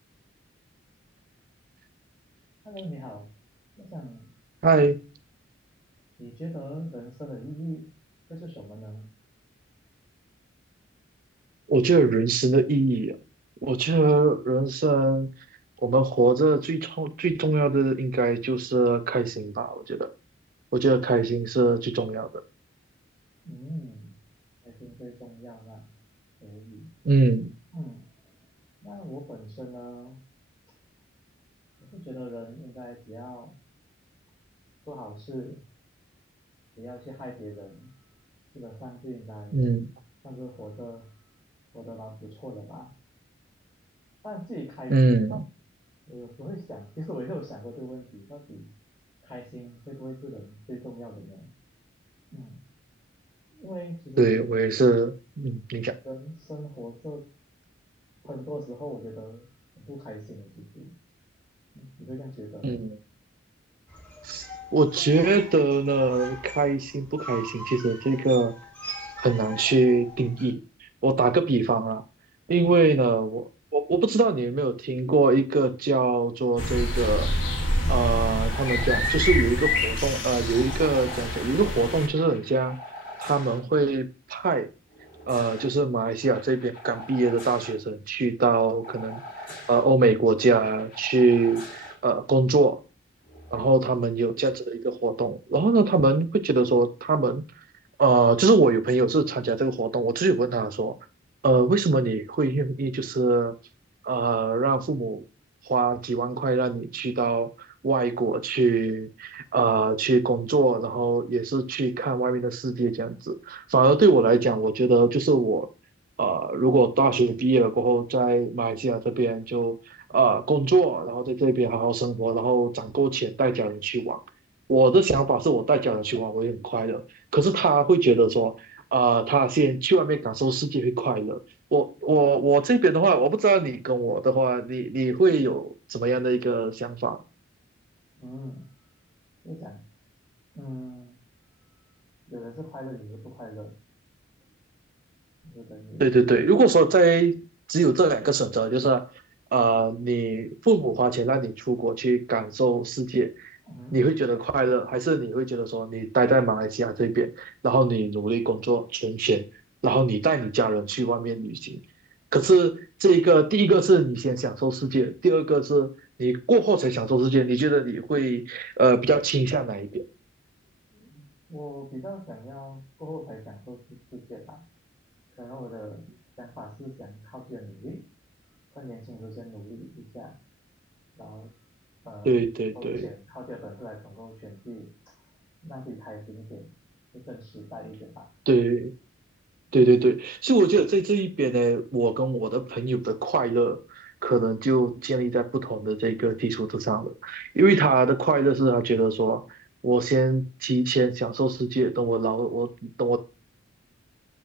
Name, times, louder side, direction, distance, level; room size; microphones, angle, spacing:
voice 1, 2.6-3.3 3.8-4.3 6.2-7.9 8.3-9.1 23.4-24.2 24.6-25.9 26.4-26.9 27.7-28.1 28.8-30.2 31.9-33.5 34.9-35.6 36.8-37.9 38.5-39.6 40.2-41.1 41.7-42.9 44.2-45.2 46.1-48.7 49.2-51.5 52.3-52.6 53.5-54.4 56.0-57.2 58.2-59.5 59.8-60.9 61.7-62.8 72.6-72.7 93.6-93.8 120.1-120.4 123.0-123.2 127.8-127.9 138.2-138.7 139.4-139.9 140.5-141.1 142.3-143.7 145.4-146.3 153.7-154.0 170.9-174.6 175.3-176.1 176.4-178.1 178.7-180.4 181.2-181.5 182.0-182.4 182.7-185.1 185.6-186.7 187.1-188.3 189.7-190.0, equal, 30° left, 2.1 m, -40 dB
voice 2, 4.6-5.0 11.7-13.2 13.6-15.3 15.8-20.1 20.7-22.3 27.0-27.5 39.5-39.9 44.9-45.4 54.2-55.9 62.6-62.9 64.2-64.4 64.7-68.5 69.2-70.6 71.0-72.0 72.5-77.3 77.9-82.8 83.2-84.7 85.3-89.2 89.7-92.8 93.5-97.4 98.0-100.9 101.4-103.6 104.0-105.2 105.7-107.5 107.8-115.7 116.2-119.8 120.1-124.2 124.7-127.0 127.3-128.5 128.9-131.4 131.7-137.2 146.0-147.4 147.7-149.1 149.5-153.3 153.9-159.4 159.8-161.8 162.3-165.9 166.2-170.0 182.2-183.1 188.5-188.9 189.7-193.8 194.2-199.4 199.8-203.2, right 3 dB, 45° right, 0.5 m, -22 dB
sound 1, 63.9-70.5, right 1 dB, 10° left, 0.9 m, -41 dB
sound 2, 76.6-82.1, left 1 dB, 80° left, 1.2 m, -26 dB
sound 3, 76.9-77.3 77.9-79.4 80.5-81.5 82.0-83.6 84.9-85.7 86.2-87.8 88.8-89.8 90.4-92.0 93.2-93.6, left 1 dB, 45° left, 1.3 m, -42 dB
7.1 x 5.2 x 2.5 m
head